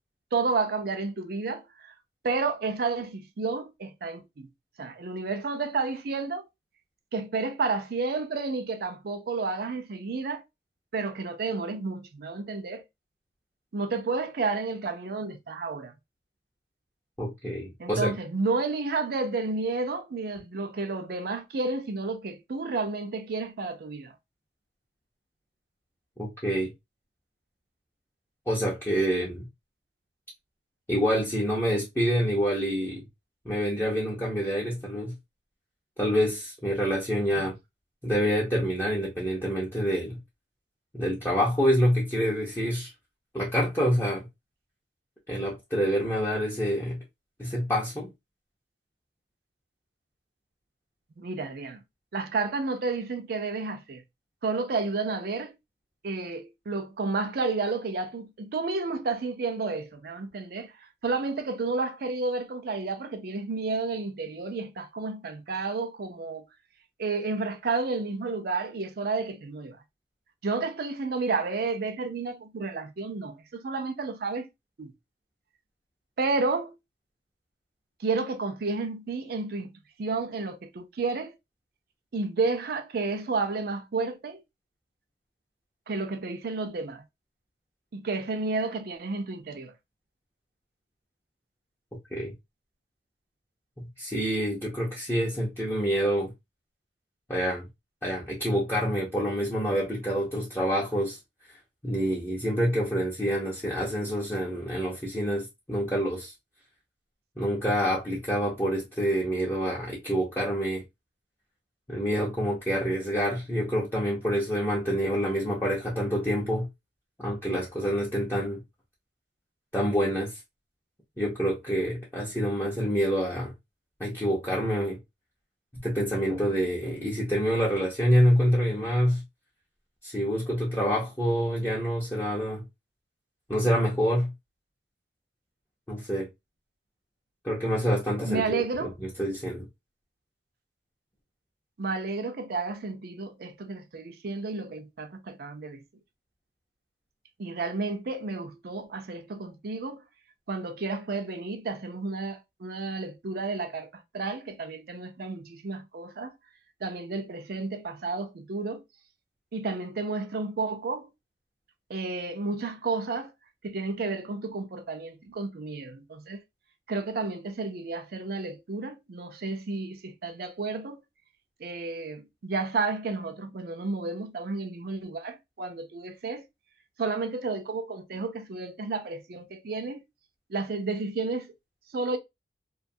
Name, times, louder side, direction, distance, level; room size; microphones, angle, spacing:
voice 1, 0.3-1.9 2.2-4.5 4.8-6.5 7.1-10.4 10.9-12.8 13.7-15.9 17.8-24.1 37.3-37.4 51.2-51.8 52.1-54.0 54.4-55.5 56.0-60.7 61.0-66.4 67.0-69.8 70.4-74.5 74.8-74.9 76.2-76.7 78.0-79.7 80.0-81.3 82.1-84.4 85.9-87.0 87.9-89.7 138.2-138.9 141.8-145.8 147.4-150.0 150.5-156.3 156.8-158.8 159.5-161.1 161.9-163.3 163.6-166.4 166.9-171.0 171.6-176.4 177.0-180.0 180.5-181.5 181.9-182.2, right 3 dB, 55° right, 0.5 m, -31 dB
voice 2, 17.2-18.1 26.2-26.7 28.5-29.5 30.9-33.0 33.5-35.1 36.0-37.5 38.0-40.2 40.9-42.9 43.3-44.3 45.3-47.0 47.4-48.1 92.1-92.3 94.0-96.3 97.3-97.7 98.0-101.2 101.8-106.3 107.4-110.8 111.9-116.7 117.2-118.6 119.7-120.4 121.2-123.5 124.0-125.0 125.8-129.2 130.0-132.6 133.5-134.3 135.9-136.3 137.4-139.7, equal, 15° left, 0.6 m, -27 dB
2.4 x 2.3 x 2.6 m
head